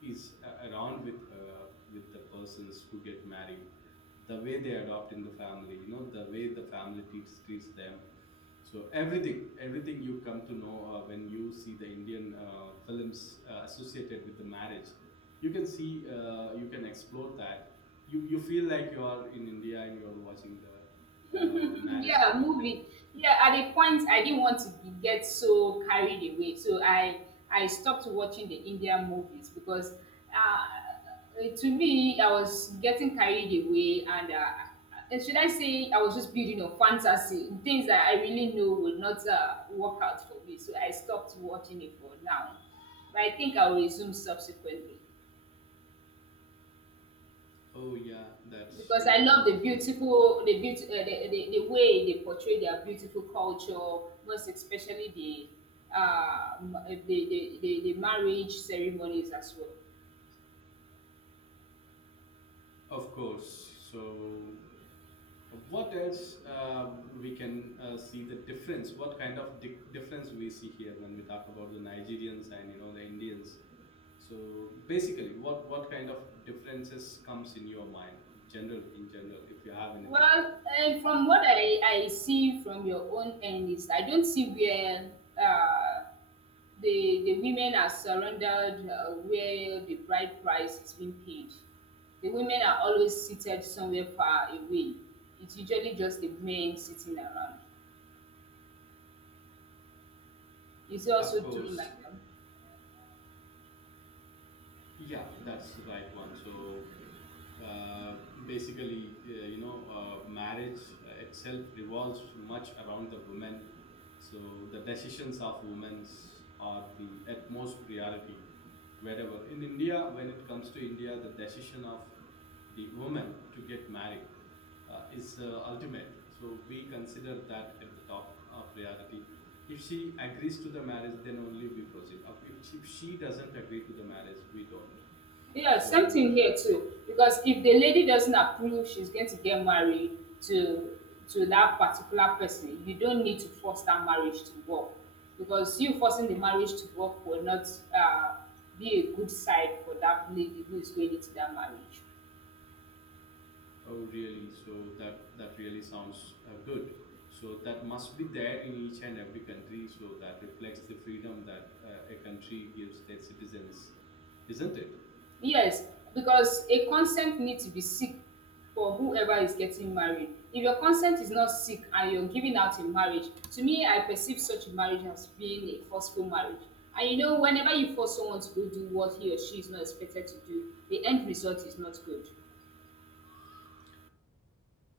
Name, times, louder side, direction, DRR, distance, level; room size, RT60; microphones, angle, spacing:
voice 1, 0.0-3.6 4.3-8.0 8.7-14.9 15.4-17.6 18.1-20.8 21.3-22.2 42.7-43.1 47.7-49.8 62.9-64.6 65.5-73.5 74.2-80.1 81.0-81.2 101.2-101.9 105.0-106.9 107.6-113.6 114.2-118.4 119.0-122.0 122.7-124.2 124.9-126.1 126.4-129.2 129.7-134.9 135.8-136.3 153.8-156.9 157.3-163.9 164.5-164.9 183.2-183.7, equal, 60° left, 3 dB, 1.7 m, -41 dB
voice 2, 21.3-22.8 23.2-27.2 27.5-29.2 29.7-29.8 30.3-30.9 31.4-34.5 34.9-40.1 40.7-41.8 42.3-42.5 43.1-44.4 44.6-44.8 48.9-54.0 54.3-54.4 54.7-55.4 55.9-59.4 80.1-85.1 85.4-86.0 86.8-90.7 91.0-91.4 92.2-93.1 93.5-94.9 95.6-96.1 96.4-96.8 97.1-97.5 100.9-101.9 135.5-136.8 137.2-140.1 140.4-140.9 141.3-143.4 143.6-144.3 144.7-144.9 145.5-147.6 147.9-148.3 148.8-151.7 165.4-165.8 166.2-168.1 168.8-170.3 170.5-173.2 173.6-176.6 177.0-179.9 180.2-180.3 180.5-180.6 180.9-182.2, right 3 dB, 25° right, 9 dB, 0.5 m, -28 dB
9.7 x 5.2 x 2.3 m, 0.65 s
head